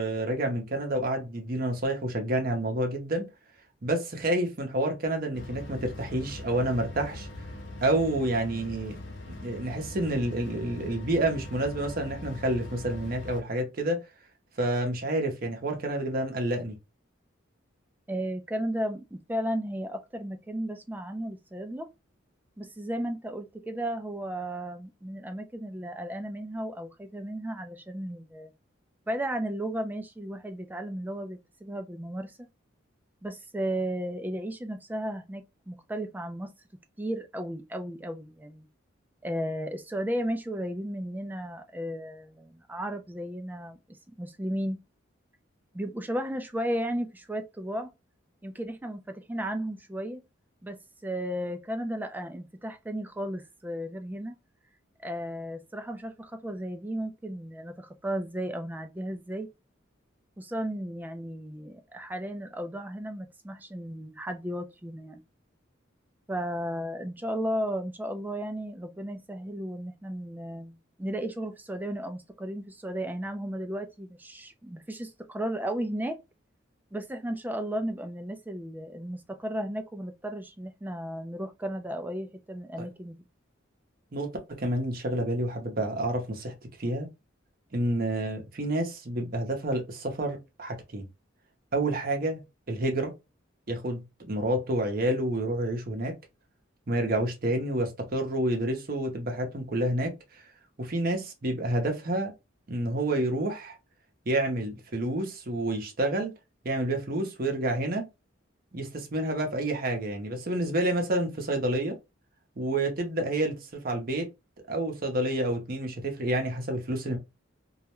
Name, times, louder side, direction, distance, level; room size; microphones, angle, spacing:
voice 1, 0.0-3.3 3.8-7.3 7.8-9.0 9.3-14.0 14.6-16.8 82.8-82.9 84.1-86.5 86.8-87.1 87.7-91.1 91.7-92.4 92.7-93.1 93.7-94.0 94.3-96.1 96.9-100.1 100.8-102.3 102.7-103.7 104.3-106.3 106.6-108.1 108.7-112.0 112.6-113.5 113.8-114.3 114.7-117.2, right 1 dB, 45° right, 0.7 m, -29 dB
sound 1, 5.3-13.4, left 2 dB, 60° left, 0.6 m, -41 dB
voice 2, 18.1-21.9 22.6-28.5 29.1-32.4 33.2-36.5 37.0-38.7 39.2-44.8 45.7-47.9 48.4-50.2 50.6-54.3 55.0-59.5 60.4-65.2 66.3-76.2 76.9-83.2, equal, 10° right, 0.3 m, -34 dB
2.3 x 2.1 x 2.9 m
head